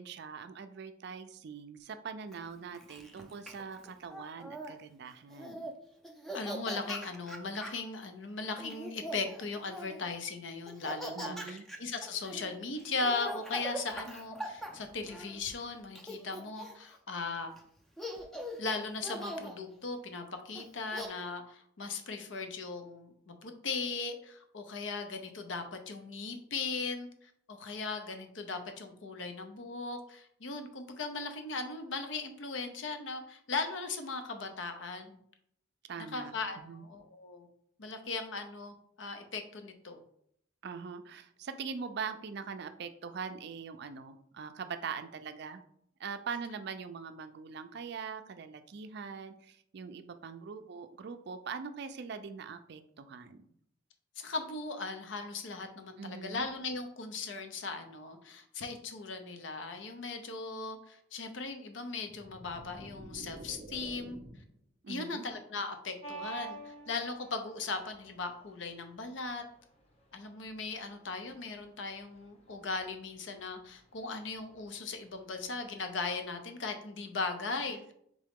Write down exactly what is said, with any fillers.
Siya ang advertising sa pananaw natin tungkol sa katawan at kagandahan. Alam mo malaking ano, malaking ano, malaking epekto yung advertising ngayon lalo na Mm. minsan sa social media o kaya sa ano, sa television makikita mo, ah, lalo na sa mga produkto pinapakita na mas preferred yung maputi o kaya ganito dapat yung ngipin o kaya ganito dapat yung kulay ng buhok. Yun kumbaga malaking ano, malaking impluwensiya 'no, lalo na sa mga kabataan. Tama, Nakakaano, mhm. oo, malaki ang ano, ah, epekto nito. Uh-huh. Sa tingin mo ba ang pinaka-naapektuhan, eh, yung ano, ah, kabataan talaga? Ah, paano naman yung mga magulang kaya, kalalakihan, yung iba pang grupo grupo, paano kaya sila din naapektuhan? Sa kabuuan halos lahat naman talaga Mhm. lalo na yung concern sa ano, sa itsura nila yung medyo siyempre yung iba medyo mababa yung self-esteem, yun ang Mhm. talagang naaapektuhan. Lalo kung pag-uusapan halimbawa kulay ng balat, alam mo yung may ano tayo meron tayong ugali minsan na kung ano yung uso sa ibang bansa ginagaya natin kahit hindi bagay.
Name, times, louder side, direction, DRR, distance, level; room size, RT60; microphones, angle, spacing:
voice 1, 0.0-5.7 11.1-11.6 35.9-36.9 40.6-45.6 46.0-53.5 56.0-56.5 64.8-65.2, right 5 dB, 60° right, 9 dB, 0.4 m, -42 dB
Laughter, 2.3-4.7 5.3-5.7 6.0-7.8 8.6-10.1 10.7-15.5 16.0-16.9 17.6-17.7 18.0-18.6 19.0-19.6 20.6-21.1, equal, ahead, 0.5 m, -42 dB
voice 2, 6.3-17.5 18.6-35.2 36.1-37.5 37.8-40.0 54.2-64.2 64.9-69.4 70.1-77.9, left 3 dB, 75° left, 7 dB, 0.7 m, -38 dB
sound 1, 62.1-64.6, right 1 dB, 30° right, 0.7 m, -49 dB
sound 2, 66.0-76.3, right 5 dB, 35° left, 0.8 m, -50 dB
3.8 x 3.7 x 3.6 m, 0.69 s
head